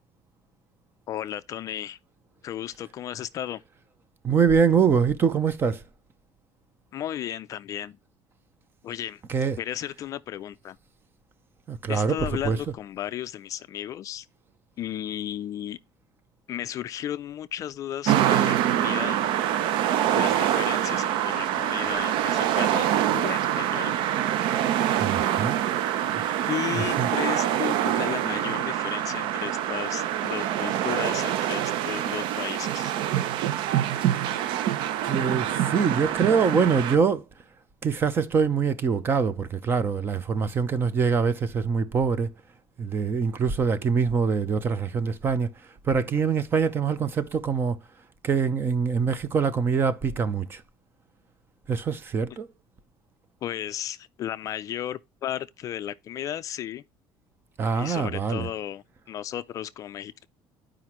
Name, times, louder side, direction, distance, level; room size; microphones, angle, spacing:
voice 1, 1.1-2.0 2.4-3.6 6.9-8.0 8.8-9.2 9.6-10.8 11.9-14.3 14.8-15.8 16.5-19.2 20.1-24.0 26.5-32.9 53.4-56.8 57.7-60.3, left 11 dB, 40° left, 0.3 m, -34 dB
voice 2, 4.2-5.8 9.3-9.6 11.7-12.6 25.0-25.6 26.7-27.1 35.1-37.2 37.8-42.3 42.8-45.5 45.8-47.8 48.2-50.6 51.7-52.5 57.6-58.5, right 6 dB, 25° right, 0.6 m, -24 dB
sound 1, 18.1-37.0, right 11 dB, 65° right, 0.5 m, -25 dB
11.5 x 4.9 x 2.9 m
cardioid pair, 170°, 9 cm